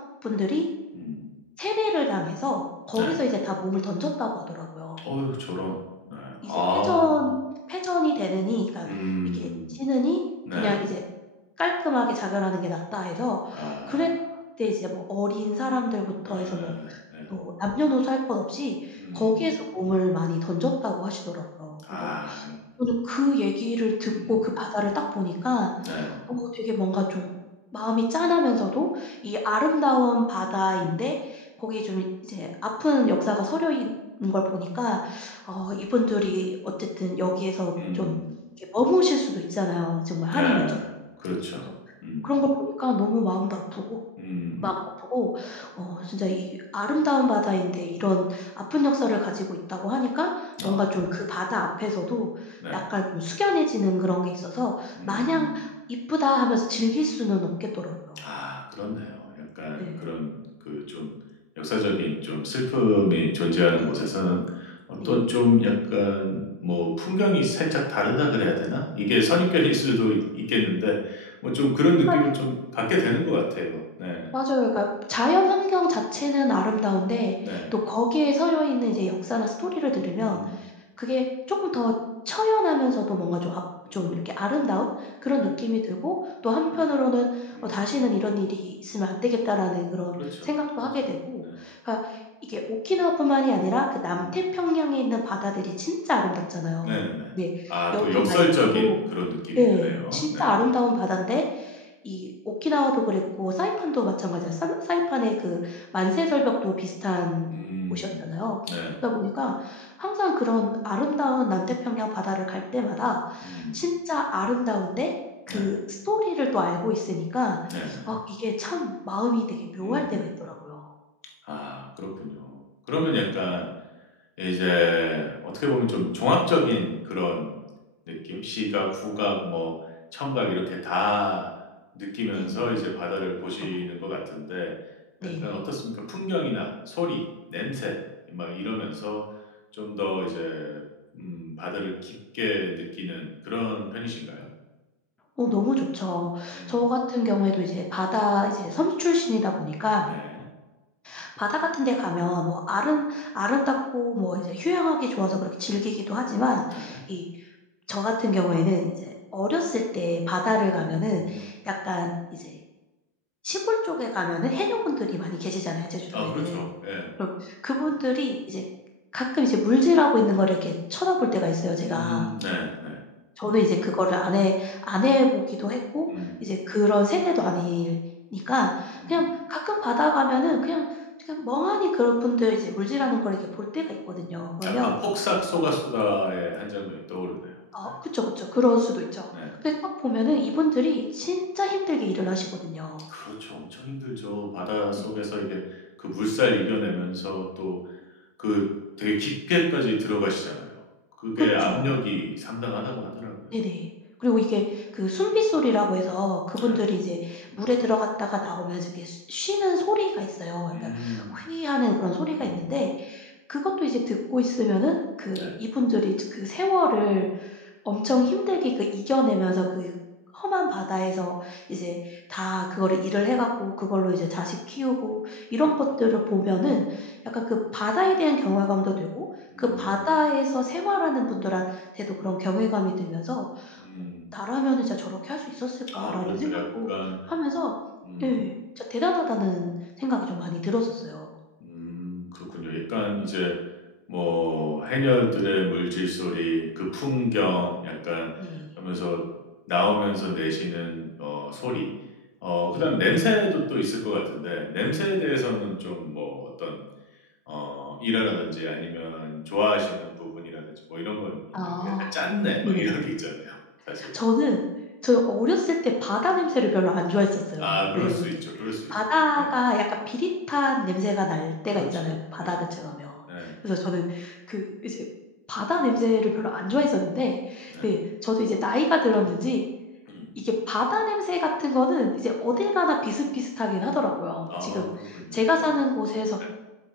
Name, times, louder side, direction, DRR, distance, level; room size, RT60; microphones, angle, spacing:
voice 1, 0.2-0.6 1.6-5.1 6.4-6.5 6.8-7.4 7.7-9.0 9.3-9.5 9.8-10.2 10.6-11.0 11.6-14.1 14.6-17.0 17.3-22.4 22.8-27.4 27.7-33.9 34.2-38.2 38.7-40.6 42.2-44.0 44.6-44.8 45.1-55.7 56.1-58.3 59.8-60.0 63.8-63.9 65.0-65.1 72.1-72.2 74.3-80.7 81.0-81.9 82.3-83.6 83.9-92.2 92.5-97.0 97.4-98.4 98.7-99.0 99.6-108.6 109.0-115.1 115.5-115.8 116.0-120.9 132.3-132.6 135.2-135.6 145.4-150.1 151.0-157.5 157.9-162.2 162.4-162.6 163.4-166.6 167.2-168.6 169.1-172.3 173.4-178.0 178.3-184.9 187.7-189.7 190.0-193.0 195.0-195.1 201.4-201.8 203.5-203.9 204.2-220.0 220.3-229.3 229.6-233.8 234.3-236.9 237.3-237.7 238.2-239.7 240.0-241.3 248.4-248.7 252.7-252.8 261.5-262.1 262.6-262.8 264.0-264.7 265.0-268.2 268.5-275.0 275.5-279.7 280.4-286.4, left 2 dB, 10° left, 1 dB, 0.9 m, -25 dB
voice 2, 0.9-1.3 2.9-3.2 5.0-5.8 6.1-7.3 8.8-9.8 10.5-10.8 13.5-14.0 16.3-17.3 19.0-19.4 21.9-22.6 24.1-24.4 25.8-26.2 37.8-38.4 40.3-40.9 41.2-41.7 42.0-42.3 44.2-44.7 50.6-50.9 52.6-52.8 55.0-55.6 58.2-60.4 60.7-61.2 61.6-74.3 77.4-77.7 80.2-80.6 83.9-84.3 85.4-85.5 86.7-86.8 87.5-87.8 90.2-90.5 91.4-91.7 94.1-94.4 96.8-97.4 97.7-100.6 107.5-108.2 108.7-109.0 113.4-113.8 115.5-115.7 117.7-118.1 119.8-120.2 121.4-123.7 124.4-127.6 128.1-129.8 130.1-131.5 131.9-134.7 135.2-137.2 137.5-138.0 138.3-139.2 139.8-140.8 141.1-144.5 146.5-146.8 150.1-150.4 156.7-157.0 160.9-161.5 166.1-167.1 171.8-173.0 173.4-173.5 176.1-176.4 179.1-179.2 184.6-187.5 187.8-188.0 189.3-189.6 193.1-197.8 198.4-198.7 199.0-200.7 201.2-203.3 206.6-206.8 207.5-207.7 210.7-211.4 212.3-212.7 215.4-215.5 225.6-225.7 229.5-229.9 233.8-234.4 235.9-237.3 238.0-238.4 241.6-243.6 244.1-249.2 249.7-251.9 252.4-256.8 257.5-263.6 263.9-264.1 267.6-268.9 269.4-269.5 271.7-272.6 273.3-273.6 277.7-277.9 280.1-280.3 284.5-285.7 286.4-286.5, left 2 dB, 65° left, 0 dB, 2.1 m, -27 dB
7.6 x 7.4 x 3.2 m, 1.1 s
supercardioid pair, 140°, 9 cm